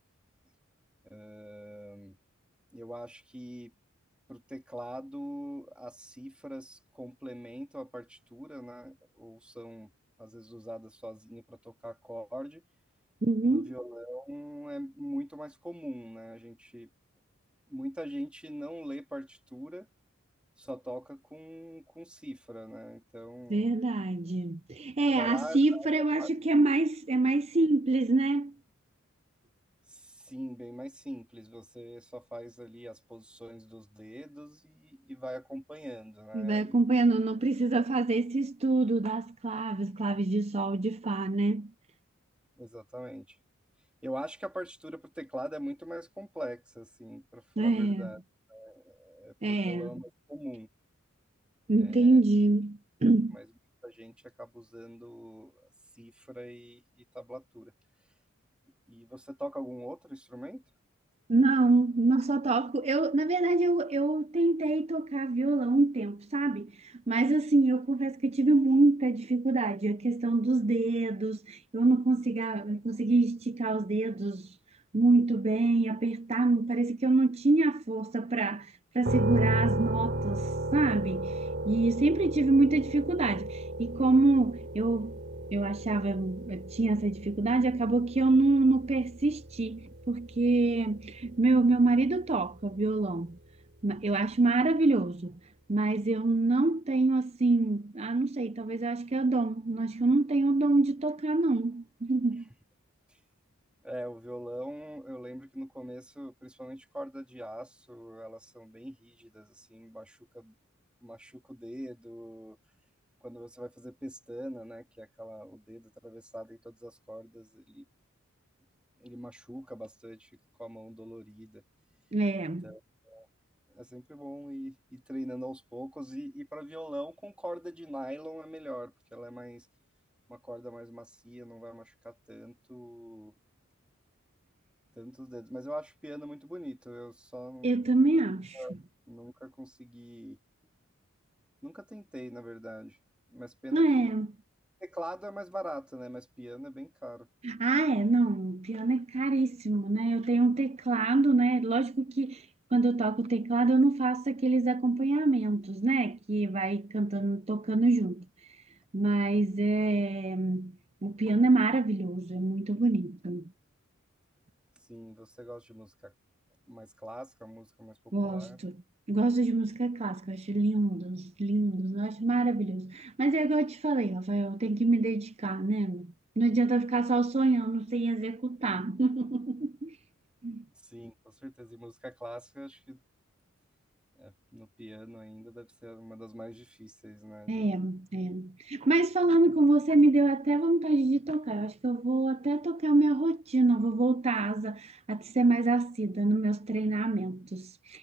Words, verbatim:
Ahn, eu acho que para o teclado as cifras complementam a partitura, né? Ou são às vezes usadas sozinho para tocar acorde. E no Uhum. violão é muito mais comum, né? A gente, muita gente não lê partitura, só toca com, com cifra, né? Então, Verdade. É, vai a lá, cifra eu acho que é mais, é mais simples, né? sim, bem mais simples. Você só faz ali as posições dos dedos e, e vai acompanhando, Vai né? E, acompanhando, não precisa fazer esse estudo das claves, claves de sol, de fá, né? exatamente. Eu acho que a partitura para o teclado é muito mais complexa, assim, para falar a É, verdade. Para o é, violão é mais comum, entendi. mas muita gente acaba usando cifra e, e tablatura. E você toca algum outro instrumento? Não, não só toco. Eu, na verdade, eu, eu tentei tocar violão um tempo, sabe? Mas assim, eu confesso que eu tive muita dificuldade. A questão dos dedos, eu não conseguia, eu conseguia esticar os dedos muito bem, apertar. Parece que eu não tinha força para para segurar as notas, sabe? E sempre tive muita dificuldade. E como eu eu achava, eu tinha essa dificuldade, acabou que eu não, não persisti, porque meu, meu marido toca violão. Ma- Eu acho maravilhoso. Mas eu não tenho assim. Ah, não sei, talvez eu acho que é dom. Eu acho que eu não tenho o dom de tocar, não. É, o violão, eu lembro que no começo, principalmente corda de aço, elas são bem rígidas, assim, machuca, machuca o dedo. Quando você vai fazer pestana, né, que é aquela, o dedo atravessado em todas as cordas, ele, ele machuca bastante, fica com a mão dolorida. É, Então, é sempre bom ir, ir treinando aos poucos. E, e para violão, com corda de nylon é melhor, porque ela é mais, uma corda mais macia, não vai machucar tanto tantos dedos. Mas eu acho o piano muito bonito. Eu só eu também acho. nunca consegui. Nunca tentei, na verdade. Mas pena que É. teclado é mais barato, né? Mas piano é bem caro. Ah, é, não, o piano é caríssimo, né? Eu tenho um teclado, né? Lógico que quando eu toco o teclado eu não faço aqueles acompanhamentos, né? Que vai cantando, tocando junto. Mas é, o piano é maravilhoso, é muito bonito. Sim, você gosta de música mais clássica, música mais popular? Gosto. Gosto de música clássica, acho lindos, lindos, eu acho maravilhoso. Mas é igual eu te falei, Rafael, eu tenho que me dedicar, né? Não adianta ficar só sonhando sem executar. Sim, com certeza. E música clássica, acho que é, no piano ainda deve ser uma das mais difíceis, né? É, De... é. Mas falando com você, me deu até vontade de tocar. Eu acho que eu vou até tocar a minha rotina, vou voltar a, a ser mais assídua nos meus treinamentos.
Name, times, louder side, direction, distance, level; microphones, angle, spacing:
voice 1, 1.1-2.2 2.7-3.7 4.3-9.9 10.2-12.6 13.4-16.9 17.7-19.9 20.6-23.7 25.1-26.3 29.9-36.8 42.6-43.4 44.0-48.2 48.5-50.7 51.8-52.2 53.3-53.5 53.8-55.7 55.9-56.8 57.1-57.7 58.9-60.6 72.6-72.8 103.1-103.2 103.8-110.5 111.0-112.6 113.2-117.8 119.0-120.3 120.6-121.6 122.6-123.3 123.7-129.7 130.3-133.3 135.0-137.7 138.5-138.7 139.1-140.4 141.6-143.0 143.3-144.1 144.8-147.3 164.7-166.1 166.7-168.0 168.2-168.6 180.8-183.0 184.2-187.7, equal, 5° right, 2.3 m, -43 dB
voice 2, 13.2-13.7 23.5-28.5 36.3-41.7 47.6-48.1 49.4-49.9 51.7-53.4 61.3-74.5 74.9-81.4 81.7-85.1 85.5-93.4 93.8-95.4 95.7-102.4 122.1-122.7 137.6-138.6 143.7-144.3 147.4-152.4 152.7-158.2 158.9-160.7 161.0-163.5 168.1-168.8 169.1-180.0 180.4-180.6 187.5-198.0, right 2 dB, 30° right, 0.5 m, -26 dB
sound 1, 79.0-92.8, right 1 dB, 50° right, 3.6 m, -35 dB
head